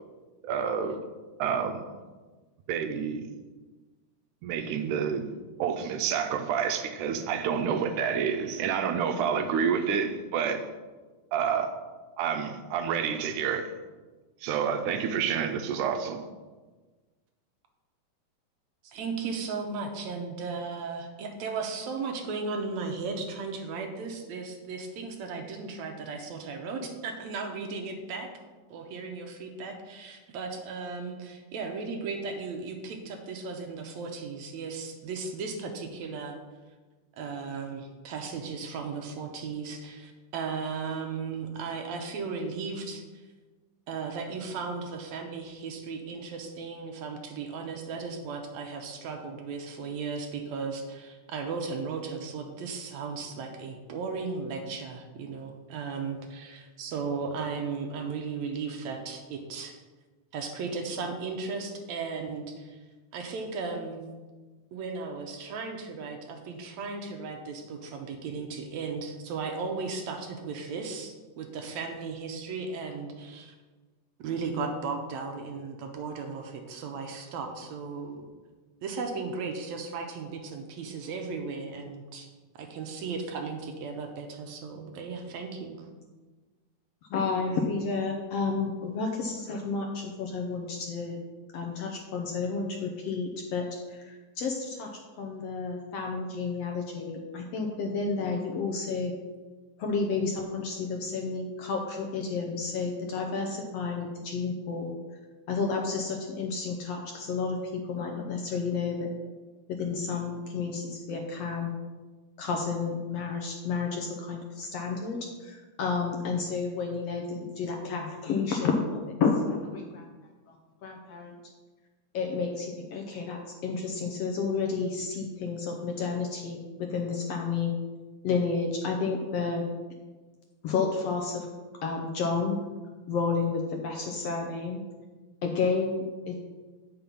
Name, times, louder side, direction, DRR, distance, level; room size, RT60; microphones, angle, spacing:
voice 1, 0.4-1.0 1.4-1.9 2.7-3.3 4.4-5.3 5.6-10.6 11.3-11.7 12.2-13.7 14.4-16.2, right 7 dB, 85° right, 7 dB, 2.1 m, -28 dB
voice 2, 18.8-28.3 28.7-36.4 37.2-43.0 43.9-59.7 60.3-62.8 63.1-64.0 64.7-73.5 74.2-78.3 78.8-82.3 82.6-85.9, right 4 dB, 70° right, 4 dB, 2.0 m, -36 dB
voice 3, 87.1-91.2 91.5-99.1 99.8-104.9 105.5-107.6 107.9-109.1 109.7-111.7 112.4-120.1 120.5-120.6 120.8-121.3 122.1-127.7 128.2-129.7 130.6-131.5 131.8-132.6 133.1-134.8 135.4-136.4, left 4 dB, 70° left, 2 dB, 1.6 m, -31 dB
8.6 x 5.8 x 5.4 m, 1.3 s
omnidirectional pair, 3.6 m